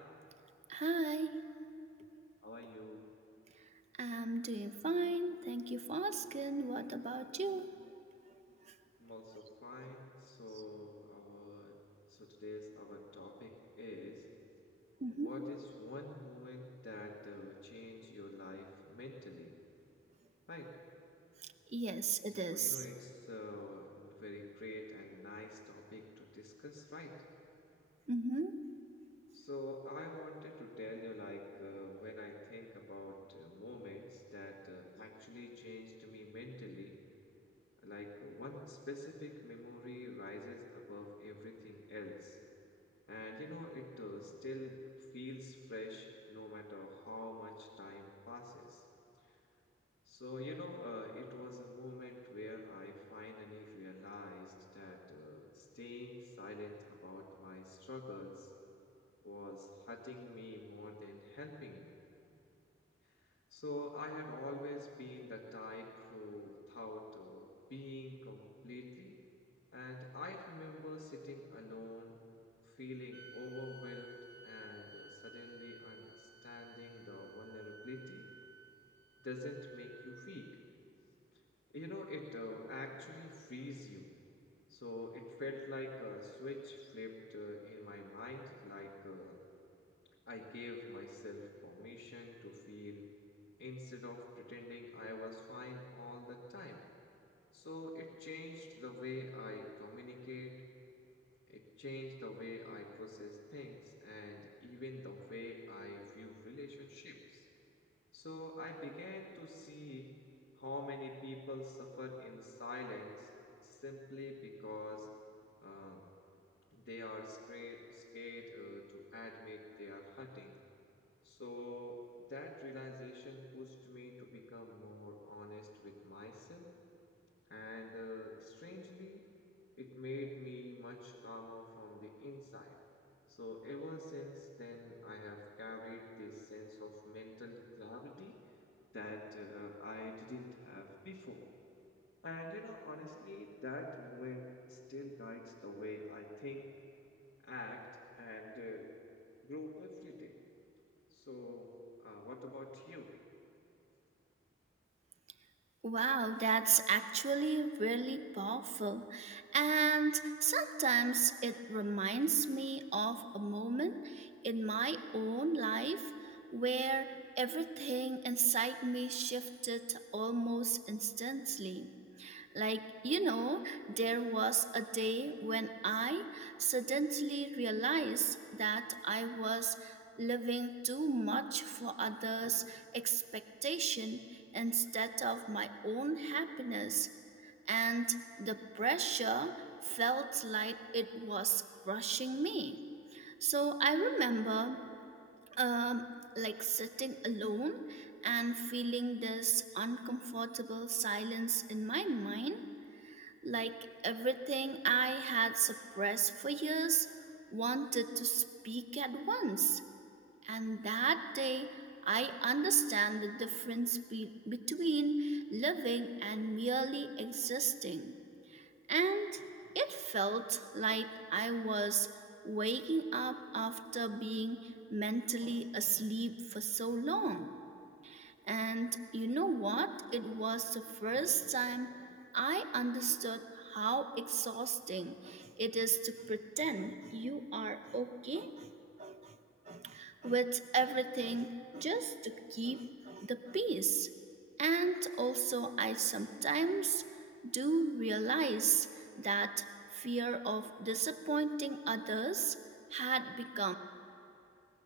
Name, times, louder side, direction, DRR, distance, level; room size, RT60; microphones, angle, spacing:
voice 1, 0.7-1.4 4.0-7.9 15.0-15.3 21.7-22.8 28.1-28.5 155.8-171.9 172.2-184.2 184.5-187.1 187.4-189.5 189.8-192.8 193.1-194.8 195.6-196.1 196.4-202.6 203.0-203.7 204.0-207.1 207.5-209.8 210.4-218.1 218.5-219.5 219.7-222.1 222.4-227.6 228.0-232.1 232.3-238.7 239.0-239.4 239.7-244.1 244.6-247.0 247.4-249.7 249.9-252.5 252.9-253.7, right 4 dB, 40° right, 10 dB, 0.7 m, -35 dB
voice 2, 2.4-3.1 9.0-11.7 12.1-14.3 15.2-19.5 20.5-20.7 22.4-27.1 29.3-37.0 37.8-42.4 43.1-48.8 49.3-49.4 50.0-58.5 59.2-61.9 63.5-69.2 69.7-72.2 72.6-78.3 79.2-80.5 81.7-84.1 84.7-89.4 90.3-93.1 93.6-96.8 97.5-100.6 101.5-107.4 108.1-110.1 110.5-113.3 113.6-115.1 115.6-116.0 116.7-120.5 121.2-126.7 127.5-129.2 129.8-132.8 133.3-138.4 138.9-141.4 142.2-146.7 147.4-147.9 148.2-148.9 149.4-150.4 151.1-151.7 152.0-153.1, left 2 dB, 80° left, -2 dB, 1.6 m, -47 dB
sound 1, 73.1-80.6, right 3 dB, 60° right, 1.7 m, -58 dB
22.5 x 19.5 x 6.8 m, 2.7 s
head